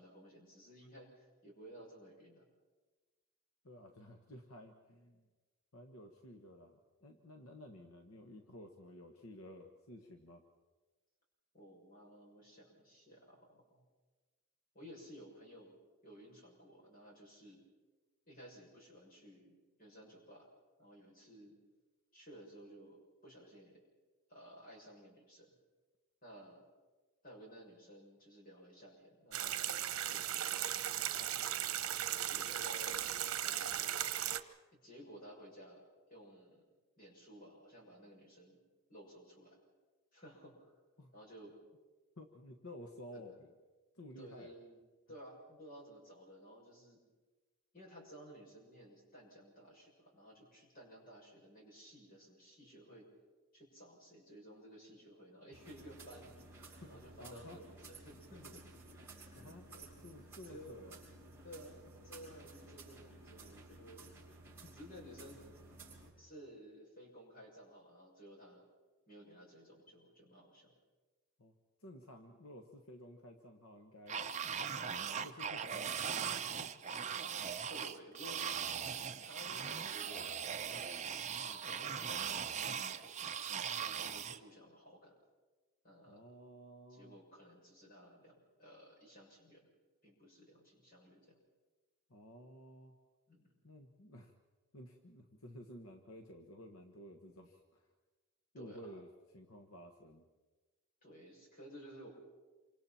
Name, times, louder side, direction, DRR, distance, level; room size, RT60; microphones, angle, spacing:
voice 1, 0.0-2.5 11.5-13.8 14.7-15.8 16.0-17.6 18.3-20.5 20.8-21.5 22.1-23.8 24.3-25.5 26.2-26.6 27.2-29.7 30.0-31.4 32.3-34.1 34.7-35.8 36.1-36.6 37.0-38.6 38.9-39.6 40.1-40.8 41.1-41.6 43.1-43.2 44.2-44.8 45.1-47.0 47.7-53.1 53.5-56.3 56.8-58.6 59.3-59.9 60.2-60.8 61.4-64.1 64.7-65.4 66.2-68.7 69.1-70.7 74.8-75.1 77.7-78.5 79.2-80.3 80.7-83.1 83.7-85.1 85.8-86.2 86.9-89.7 90.0-91.4 93.3-93.5 98.6-98.9 101.0-102.1, equal, 40° left, -2 dB, 7.1 m, -55 dB
voice 2, 3.6-5.3 5.7-10.4 41.0-41.1 42.2-43.5 43.9-44.5 56.8-57.6 58.4-58.5 59.3-59.7 60.0-61.0 64.6-64.7 71.4-74.3 75.2-76.3 76.6-76.7 86.1-87.2 92.1-92.9 93.6-94.3 94.7-97.9 98.5-100.3, equal, 75° left, 4 dB, 1.5 m, -53 dB
sound 1, 29.3-34.4, right 11 dB, 70° right, 1.0 m, -37 dB
sound 2, 55.5-66.1, right 2 dB, 10° right, 6.6 m, -55 dB
sound 3, 74.1-84.4, right 7 dB, 30° right, 0.8 m, -40 dB
28.0 x 26.0 x 4.4 m, 1.3 s
head